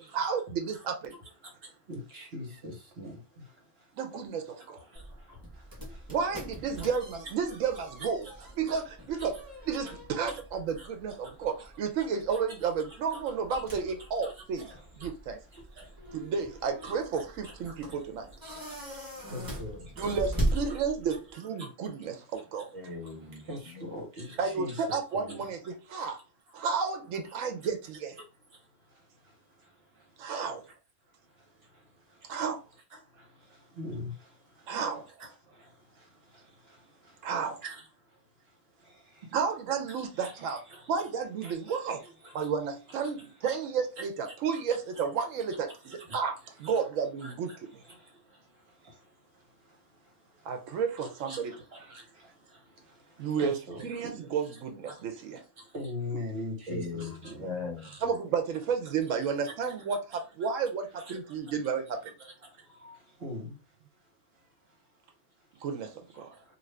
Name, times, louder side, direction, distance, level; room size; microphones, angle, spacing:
voice 1, 0.1-1.1 3.9-4.8 6.1-8.3 8.6-9.4 9.7-14.7 15.0-15.4 16.1-18.3 20.0-22.7 24.4-26.2 26.5-28.1 30.2-30.6 32.3-32.6 34.7-35.1 37.2-37.6 39.3-40.6 40.9-42.0 42.3-45.7 46.1-47.5 50.4-51.6 53.2-53.5 53.9-55.4 58.0-62.0 65.6-66.3, right 6 dB, 75° right, 1.0 m, -32 dB
voice 2, 1.9-3.1 6.8-7.0 8.0-8.3 8.7-8.8 9.2-9.3 10.3-10.4 10.8-10.9 13.5-13.6 14.2-14.3 14.6-14.7 16.8-17.5 19.3-19.8 20.5-20.6 21.6-21.7 23.5-25.5 33.8-34.1 35.2-35.3 37.6-37.7 40.2-40.5 40.7-40.8 41.4-41.5 43.0-43.1 43.5-43.6 44.0-44.1 45.0-45.1 46.1-46.2 46.6-46.8 47.2-47.3 51.0-51.4 51.9-52.0 53.4-53.8 54.9-55.0 55.7-57.5 57.8-58.0 59.6-59.7 60.9-61.2 62.7-63.5, left 1 dB, 50° right, 1.4 m, -40 dB
sound 1, 4.9-21.3, right 1 dB, 15° right, 1.0 m, -39 dB
voice 3, 22.7-23.9 56.7-57.9, left 3 dB, 35° right, 1.4 m, -39 dB
2.8 x 2.5 x 3.2 m
omnidirectional pair, 1.4 m